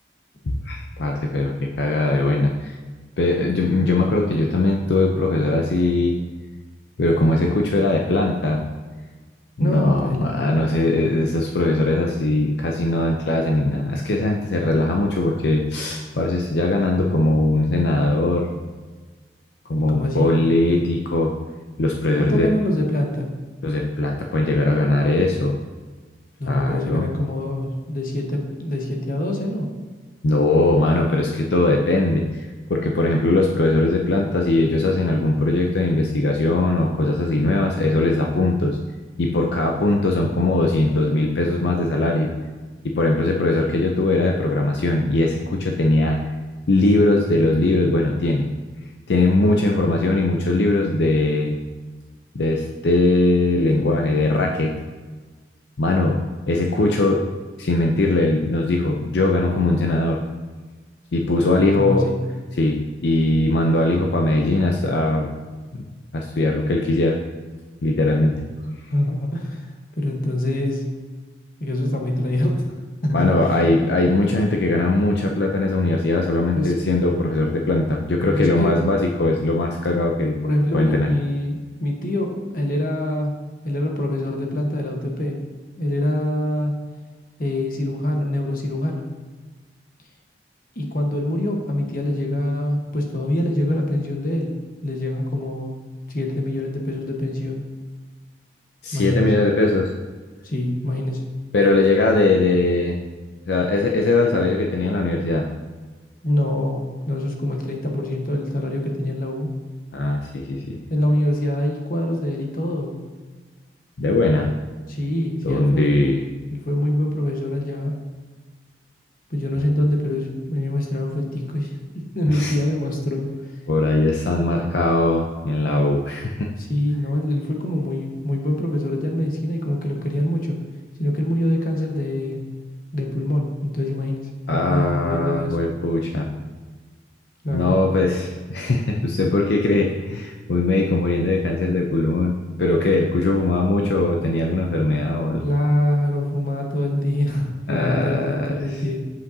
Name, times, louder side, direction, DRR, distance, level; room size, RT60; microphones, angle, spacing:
voice 1, 0.7-2.8 3.2-6.2 7.0-8.6 9.6-18.5 19.7-21.4 21.8-22.5 23.6-25.6 26.5-27.0 30.2-38.8 39.2-42.3 42.8-46.2 46.7-48.5 49.1-51.5 52.3-54.8 55.8-56.2 56.5-57.2 57.6-60.2 61.1-62.1 62.6-65.3 65.7-65.8 66.1-67.2 67.8-68.4 73.1-80.4 80.7-81.1 98.8-99.9 101.5-103.0 103.5-105.5 109.9-110.8 114.0-114.5 115.4-116.2 122.3-122.5 123.7-126.5 134.5-136.3 137.5-145.4 147.7-148.8, left 2 dB, 75° left, 1 dB, 0.6 m, -20 dB
voice 2, 9.6-10.2 19.9-20.3 22.2-23.3 26.4-29.7 61.6-62.2 68.9-70.8 71.6-72.7 73.0-73.7 76.5-76.7 78.3-78.7 80.4-83.3 83.6-85.4 85.8-86.7 87.4-89.1 90.8-94.5 94.8-95.8 96.1-97.7 98.9-99.3 100.4-101.3 106.2-109.5 110.9-113.0 114.9-116.1 116.5-117.9 119.3-123.3 126.6-130.6 131.0-132.4 132.9-135.6 137.4-137.7 145.4-149.0, left 1 dB, 50° left, 1 dB, 1.1 m, -24 dB
8.1 x 7.8 x 2.7 m, 1.4 s
head